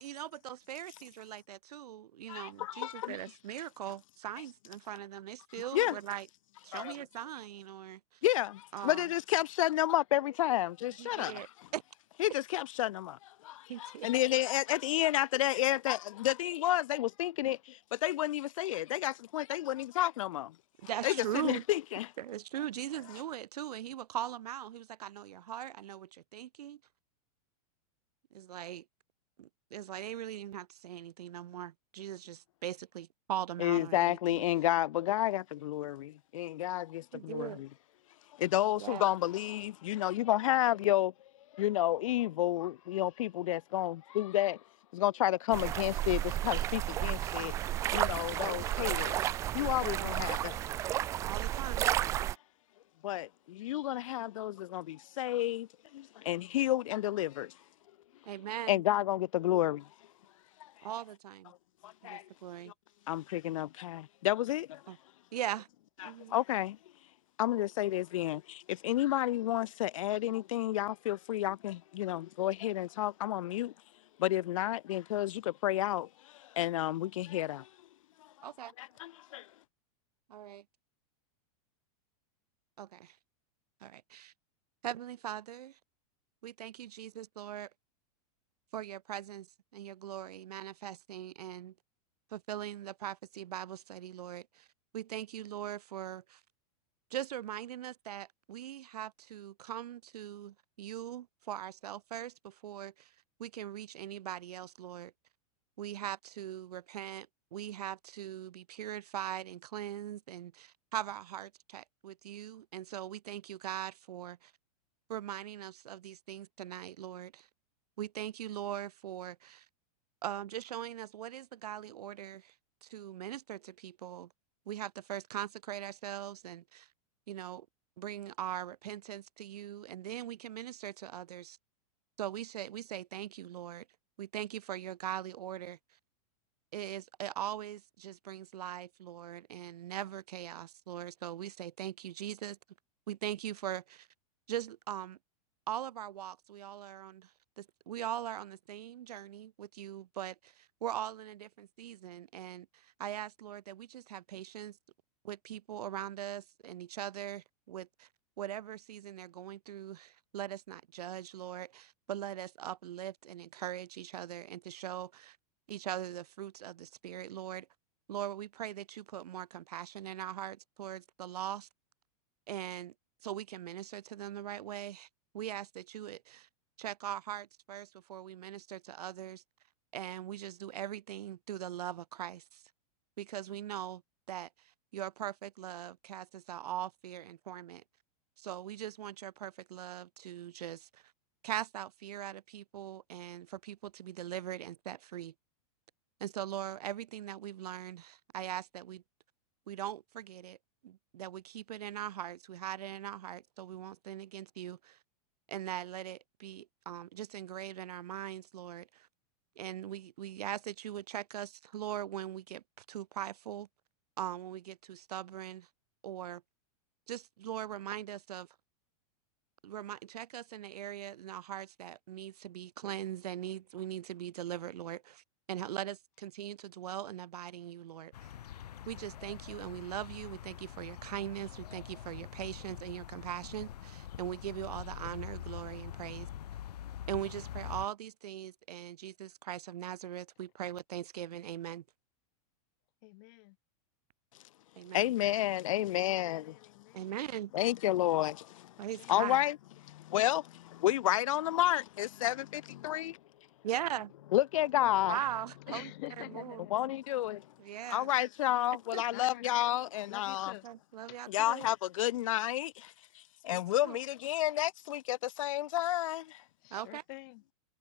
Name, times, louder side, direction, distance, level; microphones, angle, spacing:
voice 1, 0.0-6.3 6.6-8.2 8.7-9.1 11.0-11.5 11.7-11.8 13.7-14.1 20.9-21.6 22.2-26.8 28.3-28.8 29.4-34.4 37.1-37.6 38.8-39.1 49.8-50.1 51.2-51.9 58.3-58.8 60.8-61.5 62.0-62.7 64.9-65.0 65.3-65.7 66.0-66.4 78.4-78.7 80.3-80.6 82.8-83.2 83.8-84.3 84.8-85.8 86.4-87.7 88.7-89.5 89.7-91.7 92.3-94.7 94.9-96.4 97.1-103.1 103.4-105.1 105.8-107.3 107.5-114.5 115.1-117.5 118.0-119.7 120.2-122.5 122.8-124.3 124.7-126.9 127.3-127.7 128.0-131.6 132.2-133.9 134.2-135.8 136.7-142.6 143.1-144.1 144.5-145.2 145.7-147.3 147.6-154.8 155.2-158.1 158.4-165.4 165.7-167.7 168.1-171.7 172.5-172.9 173.2-175.1 175.3-176.5 176.8-179.4 179.9-182.6 183.2-184.0 184.3-184.5 184.9-187.8 188.4-191.0 191.4-195.3 196.2-199.0 199.7-200.6 200.8-205.0 205.5-209.1 209.6-213.7 214.2-215.7 216.0-216.4 217.1-218.5 219.6-225.2 225.5-228.3 228.9-236.3 237.1-241.8 244.8-245.0 246.9-247.5 248.8-249.4 253.6-254.1 255.1-256.7 257.6-258.1 258.9-259.0 260.6-261.6 263.5-264.0 266.7-267.0, right 11 dB, 75° right, 2.2 m, -41 dB
voice 2, 2.3-3.2 5.7-6.0 6.7-6.9 8.2-11.5 12.2-20.5 21.0-22.1 33.6-37.7 38.4-41.1 41.5-44.6 44.9-47.5 47.9-49.3 49.5-50.6 53.0-57.5 58.7-59.9 60.6-60.7 61.8-62.2 63.1-64.8 66.0-66.8 67.4-73.7 74.2-77.7 78.8-79.5 244.9-246.6 247.5-248.7 249.1-249.6 249.9-253.2 254.3-255.2 256.6-257.5 257.9-260.6 261.3-266.4, left 14 dB, 55° left, 0.8 m, -31 dB
sound 1, 45.5-52.3, right 13 dB, 15° right, 0.6 m, -32 dB
sound 2, 228.1-237.9, left 11 dB, 90° left, 5.1 m, -44 dB
voice 3, 243.0-243.5 245.8-247.1 249.0-249.2 255.7-256.9 259.1-259.4 260.1-260.7 261.1-261.2 266.6-267.4, left 28 dB, 35° left, 1.2 m, -47 dB
supercardioid pair, 175°, 20 cm